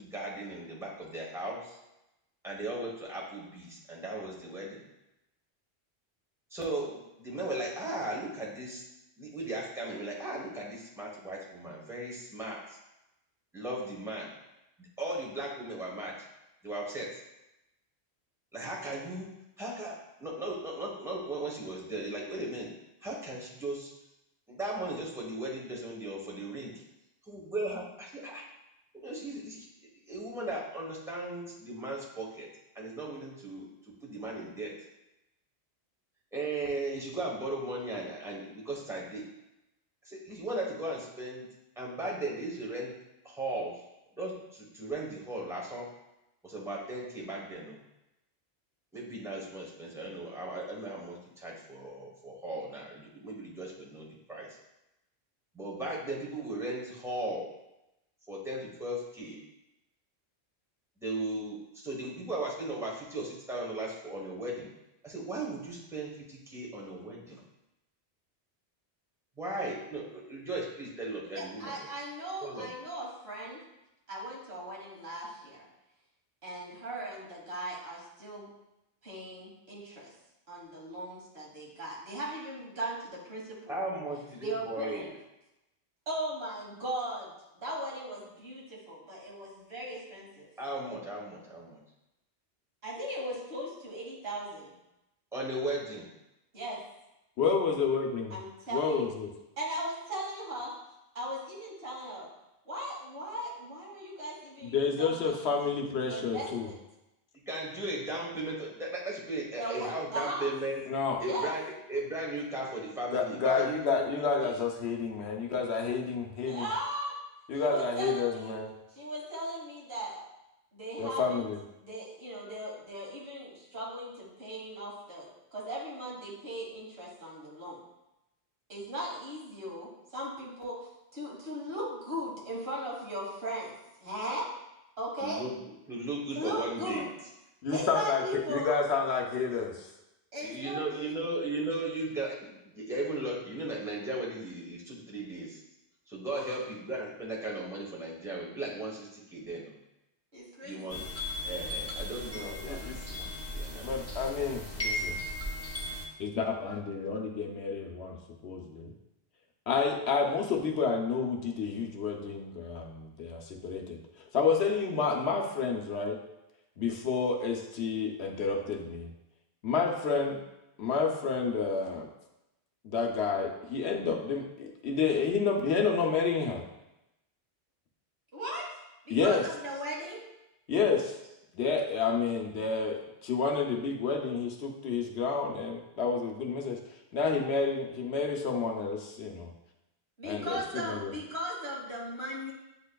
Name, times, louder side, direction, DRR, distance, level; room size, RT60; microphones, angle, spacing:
voice 1, 0.0-1.8 2.4-4.8 6.5-8.9 9.2-12.8 13.5-14.3 14.8-16.3 16.6-17.2 18.5-19.3 19.6-22.7 23.0-23.9 24.5-26.7 27.3-28.4 28.9-29.7 30.1-32.5 32.7-33.7 34.0-34.7 36.3-39.2 40.0-41.5 41.8-42.9 43.2-43.8 44.2-45.9 46.4-47.8 48.9-54.5 55.5-57.5 58.3-59.4 61.0-64.7 65.0-67.4 69.4-71.8 72.4-72.7 83.7-85.1 90.6-91.8 95.3-96.1 107.3-110.8 111.2-111.6 111.9-114.3 135.2-135.6 135.9-137.0 140.4-145.6 146.1-149.7 150.6-151.0 151.4-153.3 153.6-154.0, right 2 dB, 5° right, -3 dB, 0.8 m, -37 dB
voice 2, 71.3-73.6 74.1-75.6 76.4-78.5 79.0-80.1 80.5-83.9 84.4-85.2 86.1-90.5 92.8-94.7 96.5-96.8 98.3-99.1 99.6-100.7 101.1-102.3 102.6-105.8 106.1-106.8 109.6-110.5 111.2-111.5 114.4-114.6 116.4-117.1 117.6-118.5 118.9-120.2 120.7-121.5 121.8-127.8 128.7-134.5 135.0-135.5 136.3-137.1 137.7-138.9 140.3-141.3 146.3-146.6 150.3-151.1 178.3-178.7 179.0-180.2 190.2-192.5, right 1 dB, 65° right, -4 dB, 1.6 m, -38 dB
voice 3, 97.4-98.3 98.7-99.3 104.6-106.7 110.9-111.2 113.1-116.7 117.5-118.7 121.0-121.6 137.6-139.9 152.4-153.0 153.5-155.2 156.2-158.2 158.4-158.9 159.7-164.0 164.3-166.2 166.8-169.1 169.6-170.4 170.8-172.1 172.8-176.6 179.1-179.4 180.7-181.2 181.5-186.8 187.1-189.5 190.2-191.1, left 5 dB, 75° left, 2 dB, 0.9 m, -30 dB
sound 1, 150.9-156.1, left 1 dB, 20° left, 0.5 m, -36 dB
8.3 x 2.8 x 2.2 m, 0.91 s
omnidirectional pair, 1.1 m